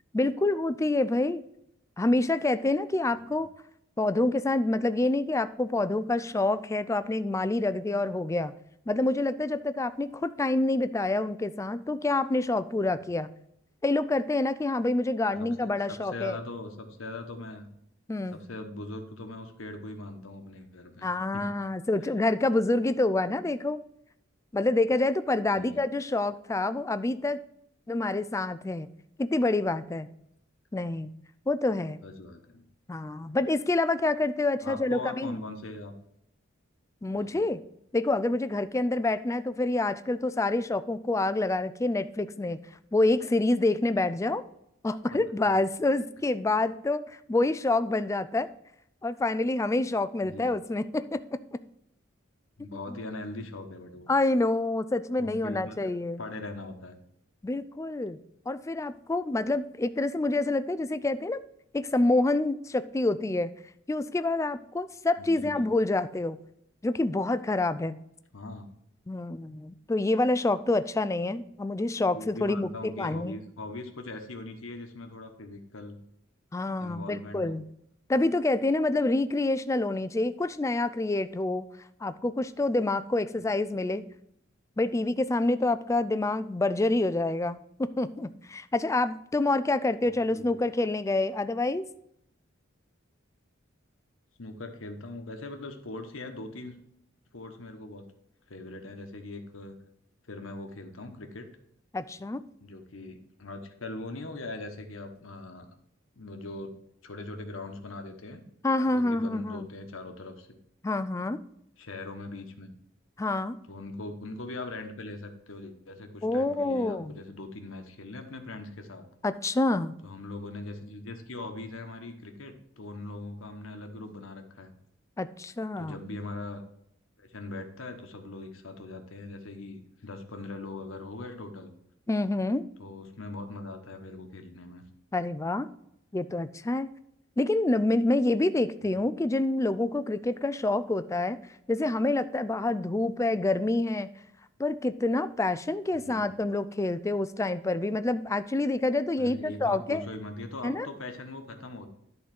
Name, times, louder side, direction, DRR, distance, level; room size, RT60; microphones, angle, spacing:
voice 1, 0.1-1.4 2.0-3.5 4.0-8.5 8.9-13.3 13.8-16.4 18.1-18.4 21.0-23.8 24.5-27.4 27.9-28.9 29.2-30.1 30.7-31.1 31.5-32.0 32.9-35.3 37.0-37.6 37.9-42.6 42.9-44.4 44.8-47.0 47.3-48.5 49.0-51.4 54.1-56.2 57.4-58.2 58.5-61.4 61.7-63.5 63.9-66.4 66.8-68.0 69.1-73.4 76.5-77.6 78.1-81.7 82.0-84.0 84.8-91.9 101.9-102.4 108.6-109.7 110.8-111.4 113.2-113.6 116.2-117.2 119.2-119.9 125.2-126.0 132.1-132.7 135.1-135.7 136.1-136.9 137.4-141.4 141.7-144.1 144.6-150.0 150.6-150.9, left 2 dB, 15° left, 13 dB, 0.3 m, -27 dB
voice 2, 15.3-17.7 18.3-21.4 22.0-22.1 25.4-25.8 32.0-32.6 34.6-35.9 37.1-37.4 50.2-50.6 52.6-54.1 55.2-55.9 56.2-57.0 65.2-65.7 68.3-68.7 72.1-76.0 76.8-77.6 84.0-84.2 90.0-90.6 94.4-96.8 97.3-98.1 98.5-99.8 100.3-101.5 102.6-105.7 106.1-106.7 107.0-108.4 108.9-110.6 111.8-112.7 113.7-119.1 120.0-124.7 125.8-126.6 127.2-131.7 132.8-134.8 138.9-139.0 146.0-146.4 149.2-151.9, left 2 dB, 80° left, 5 dB, 1.1 m, -41 dB
11.0 x 3.9 x 5.9 m, 0.76 s
head